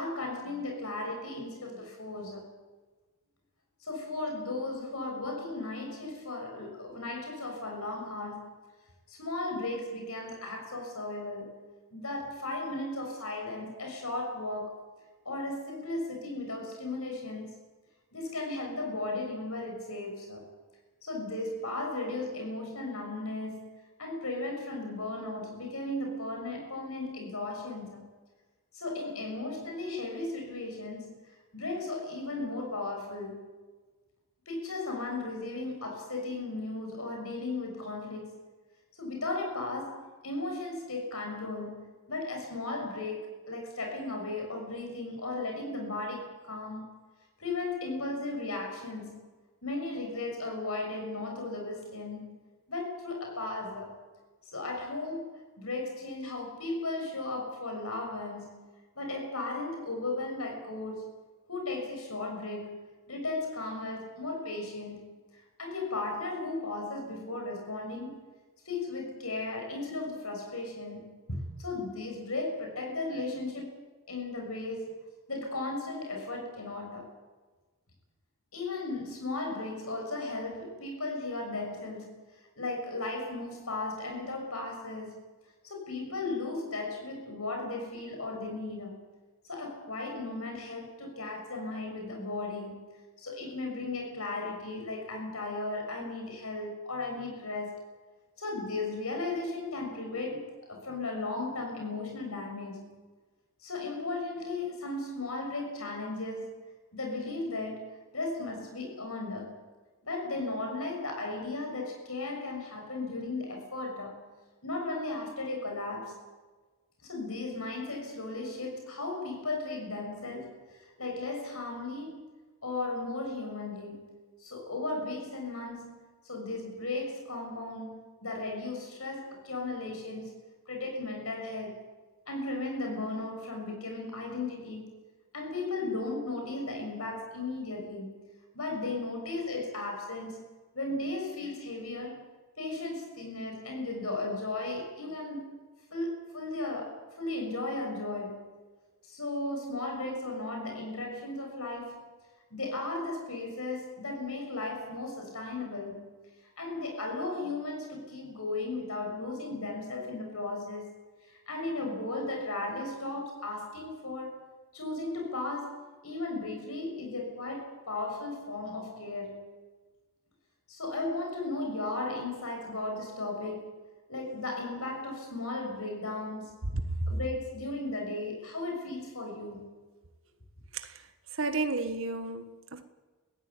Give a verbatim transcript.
I'm continuing the clarity instead of the force. So for those who are working night shifts for night shifts or for long hours, small breaks become acts of survival. That five minutes of silence, a short walk, or a simply sitting without stimulations, this can help the body remember its safe. So so this pause reduce emotional numbness and prevent from the burnouts becoming the permanent, permanent exhaustion. So in emotionally heavy situations, breaks are even more powerful. Picture someone receiving upsetting news or dealing with conflicts. So without a pause, emotions take control. But a small break, like stepping away or breathing or letting the body calm, prevents impulsive reactions. Many regrets are avoided not through the wisdom, but through a pause. So at home, breaks change how people show up for loved ones. But a parent overwhelmed by chores who takes a short break returns calmer, more patient, and a partner who pauses before responding speaks with care instead of the frustration. So these breaks protect the relationship in the ways that constant effort cannot. Even small breaks also help people hear themselves, like life moves fast and without passes. So people lose touch with what they feel or they need. So a quiet moment helps to catch the mind with the body. So it may bring a clarity like I'm tired, I need help, or I need rest. So this realization can prevent uh, from the long-term emotional damage. So importantly, some small break challenges the belief that rest must be earned, but they normalize the idea that care can happen during the effort, not only after a collapse. So this mindset slowly shifts how people treat themselves, like less harmly or more humanly. So over weeks and months, so these breaks compound the reduce stress accumulations, protect mental health, and prevent the burnout from becoming identity. And people don't notice the impacts immediately, but they notice its absence when days feels heavier, patience thinners, and the do- joy even full, fully, fully enjoy our joy. So small breaks are not the interruptions of life; they are the spaces that make life more sustainable, and they allow humans to keep going without losing themselves in the process. And in a world that rarely stops asking for, choosing to pass even briefly is a quite powerful form of care. So I want to know your insights about this topic, like the impact of small breakdowns, breaks during the day, how it feels for you. Certainly, you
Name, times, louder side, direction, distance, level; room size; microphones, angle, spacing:
voice 1, 0.0-2.5 3.8-8.6 9.1-11.6 11.9-14.8 15.2-17.6 18.1-20.5 21.0-23.7 24.0-28.1 28.7-31.2 31.5-33.4 34.5-38.4 39.0-46.9 47.4-49.3 49.6-52.3 52.7-54.0 54.4-61.1 61.5-65.1 65.6-68.3 68.6-77.1 78.5-82.2 82.6-85.2 85.6-89.0 89.5-92.8 93.2-97.8 98.4-103.0 103.6-106.6 106.9-109.6 110.0-114.2 114.6-116.2 117.0-122.2 122.6-130.3 130.7-131.8 132.3-134.9 135.3-138.2 138.5-140.4 140.7-142.2 142.6-145.5 145.9-148.5 149.0-152.1 152.5-156.1 156.6-164.4 164.7-169.5 170.7-173.8 174.1-176.5 177.1-179.7, left 2 dB, 85° left, 6.6 m, -36 dB
voice 2, 176.7-177.1 180.7-181.0 181.3-182.8, right 3 dB, 65° right, 1.5 m, -32 dB
23.0 x 15.5 x 8.7 m
head